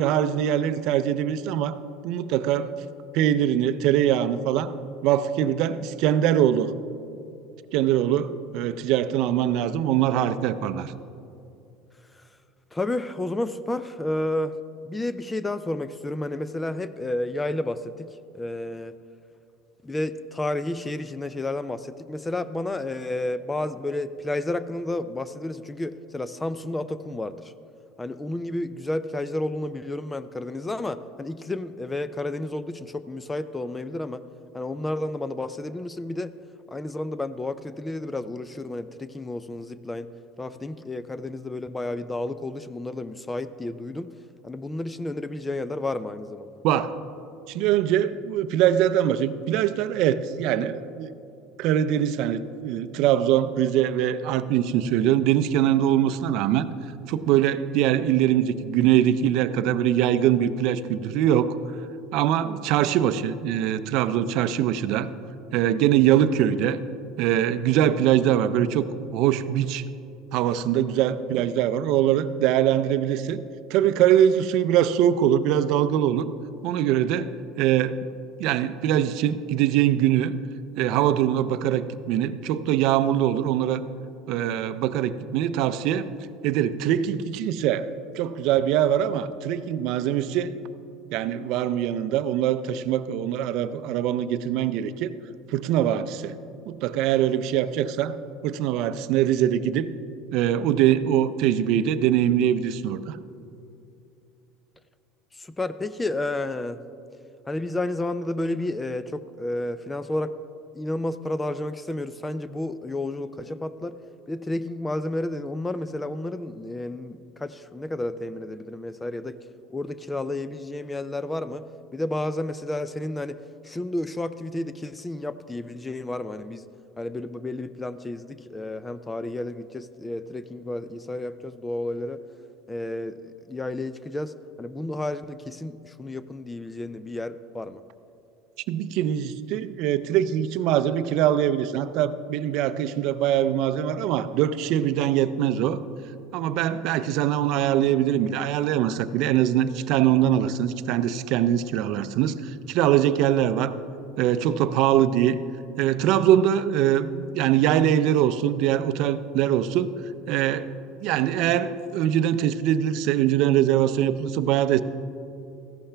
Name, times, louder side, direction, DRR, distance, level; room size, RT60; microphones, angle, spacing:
voice 1, 0.0-2.7 3.1-4.7 5.0-6.7 7.7-10.9 46.6-47.0 47.5-51.1 51.6-56.7 57.1-61.6 62.1-65.1 65.5-66.8 67.2-69.8 70.3-73.4 73.7-76.3 76.6-77.3 77.6-78.0 78.4-80.3 80.8-83.8 84.3-86.1 86.4-87.9 88.2-90.5 91.1-95.1 95.5-96.4 96.7-98.2 98.4-99.9 100.3-103.2 138.7-145.8 146.3-153.8 154.2-155.4 155.8-159.9 160.3-160.7 161.0-164.8, right 11 dB, 60° right, 13 dB, 0.4 m, -22 dB
voice 2, 12.7-14.6 14.8-18.1 18.3-19.0 19.8-27.5 28.0-34.2 34.5-36.3 36.7-40.1 40.4-44.1 44.4-46.5 105.3-106.8 107.5-110.3 110.7-113.9 114.3-119.4 119.7-121.6 121.9-123.4 123.6-126.6 127.0-132.2 132.7-134.3 134.6-137.8, left 2 dB, 10° left, 14 dB, 0.3 m, -31 dB
14.5 x 11.5 x 3.4 m, 2.7 s
cardioid pair, 145°, 0 cm